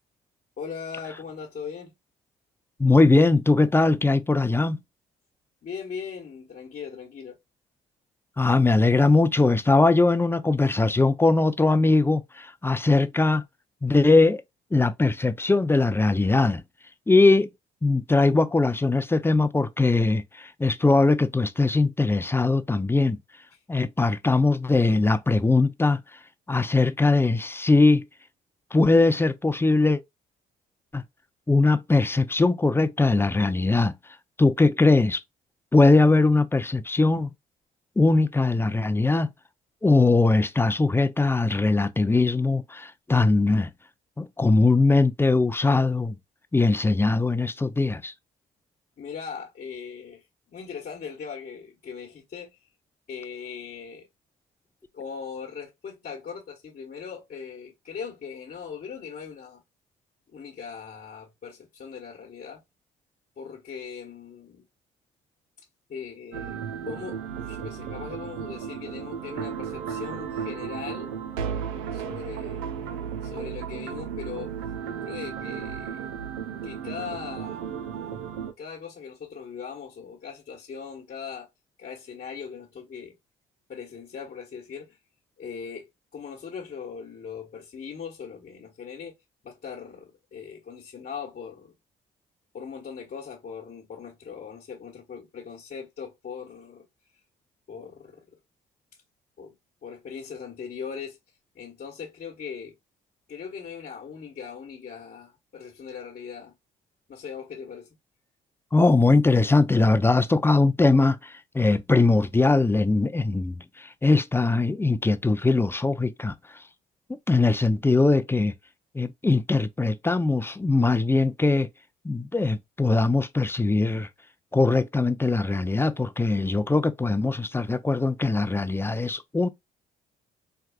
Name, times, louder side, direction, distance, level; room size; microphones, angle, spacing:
voice 1, 0.6-1.9 5.6-7.3 49.0-52.6 53.1-54.1 54.9-59.6 60.3-62.6 63.4-64.7 65.9-66.6 66.9-71.1 71.9-72.6 73.2-74.5 75.0-76.1 76.6-77.7 78.6-81.5 81.8-83.2 83.7-85.0 85.4-89.1 89.4-91.7 92.5-96.8 97.1-97.2 97.7-98.2 99.4-99.5 99.8-101.2 101.5-102.7 103.3-106.5 107.1-108.0, left 6 dB, 50° left, 1.2 m, -39 dB
voice 2, 2.8-4.8 8.4-13.4 13.8-14.4 14.7-16.6 17.1-17.5 17.8-23.2 23.7-26.2 26.5-28.1 28.7-30.0 30.9-31.0 31.5-34.0 34.4-35.2 35.7-37.3 38.0-39.3 39.8-43.7 44.2-46.2 46.5-48.1 108.7-116.6 117.3-118.5 118.9-121.7 122.0-124.1 124.5-129.5, left 3 dB, 10° left, 0.5 m, -21 dB
sound 1, 66.3-78.5, right 7 dB, 85° right, 0.6 m, -34 dB
4.5 x 2.3 x 2.3 m
supercardioid pair, 60°, 19 cm